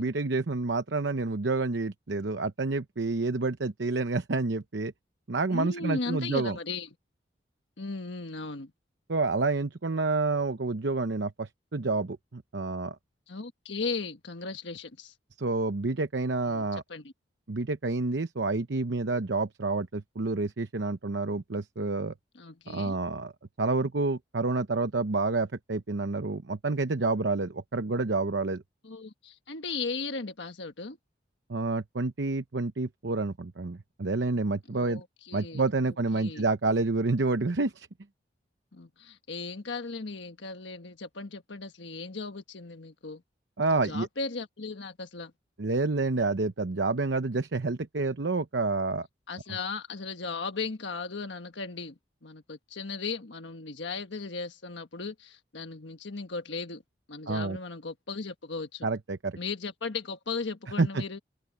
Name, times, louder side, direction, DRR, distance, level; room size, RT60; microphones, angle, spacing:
voice 1, 0.0-4.9 5.3-6.6 9.1-13.0 15.4-16.8 17.5-22.1 22.7-23.3 23.6-28.6 31.5-35.0 35.3-37.9 43.6-44.1 45.6-49.1 57.3-57.6 58.8-59.4 60.8-61.0, right 3 dB, 80° right, 0.8 m, -29 dB
voice 2, 5.5-6.9 7.8-8.7 13.3-15.1 16.5-17.1 22.4-23.0 28.8-31.0 34.7-36.4 38.7-43.2 43.7-45.3 49.3-51.9 52.2-56.8 57.1-58.9 59.4-61.2, left 4 dB, 85° left, 1.4 m, -37 dB
open air
head